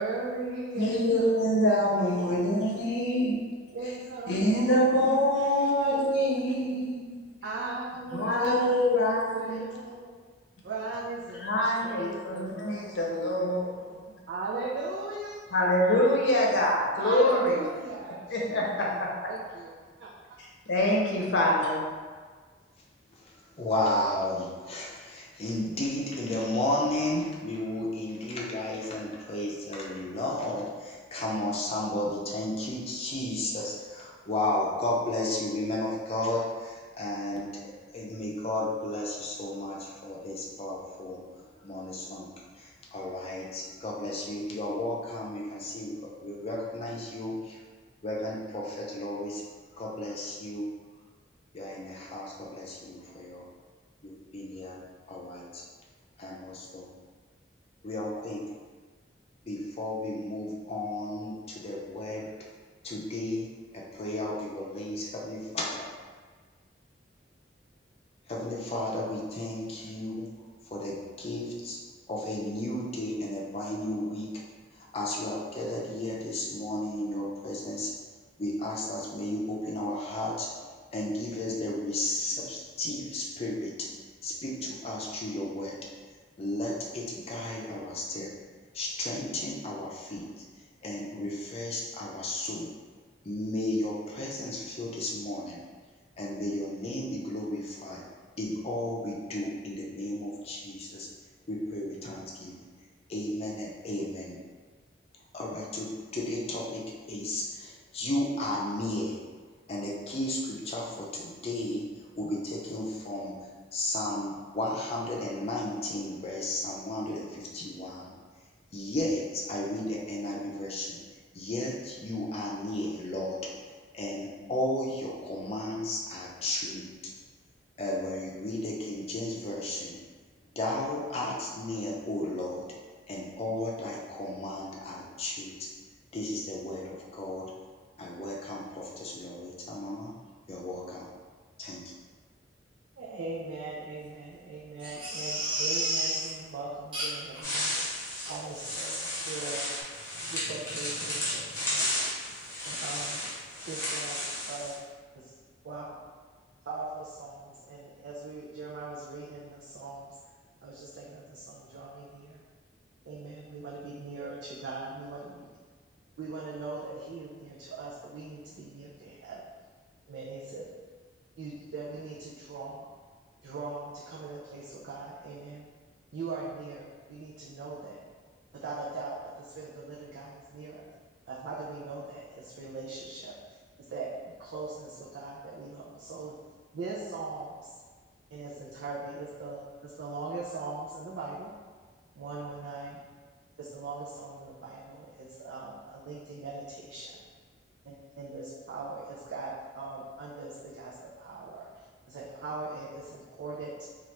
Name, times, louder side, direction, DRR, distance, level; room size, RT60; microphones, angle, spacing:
voice 1, 0.0-2.4 3.7-5.4 5.7-6.8 7.4-8.8 9.3-10.1 10.6-13.5 13.8-13.9 14.3-16.0 17.0-20.1 143.0-147.8 148.2-149.7 150.3-151.9 152.6-153.2 153.7-154.8 155.1-155.3 155.6-156.0 156.7-160.1 160.6-162.4 163.0-165.5 166.2-169.4 170.1-170.7 171.4-172.9 173.4-175.7 176.1-178.0 178.5-180.8 181.3-183.6 183.9-186.3 186.7-187.7 188.3-191.5 192.2-193.0 193.6-197.1 197.8-203.7, right 3 dB, 90° right, -6 dB, 0.4 m, -39 dB
voice 2, 0.8-3.4 4.3-7.3 8.1-9.6 11.4-13.7 15.5-17.6 18.3-19.1 20.7-21.8, left 1 dB, 85° left, -2 dB, 0.6 m, -25 dB
voice 3, 23.1-41.2 41.6-42.3 42.6-47.6 48.0-49.4 49.8-50.7 51.5-53.4 54.0-54.8 55.1-55.6 56.2-56.9 57.8-58.5 59.5-62.3 62.8-63.5 63.7-65.9 68.3-70.3 70.7-71.8 72.1-74.3 74.7-77.9 78.4-80.5 80.9-83.7 84.2-85.8 86.4-88.3 88.7-90.3 90.8-92.8 93.2-95.6 96.2-98.0 98.4-101.1 101.5-102.5 103.1-104.4 105.3-109.2 109.7-113.3 113.7-118.1 118.7-121.0 121.3-123.4 123.9-126.9 127.8-130.0 130.6-132.7 133.1-135.5 136.1-137.4 138.0-140.1 140.5-141.1 141.6-141.8, left 1 dB, 35° left, -3 dB, 0.5 m, -33 dB
Crying sobbing, 144.8-146.3 146.9-147.4 147.8-147.9 148.2-148.3 148.8-149.0 149.2-149.3, right 1 dB, 30° right, 0.5 m, -31 dB
sound 1, 147.4-154.8, left 1 dB, 15° left, 0.9 m, -33 dB
2.9 x 2.4 x 3.1 m, 1.5 s
head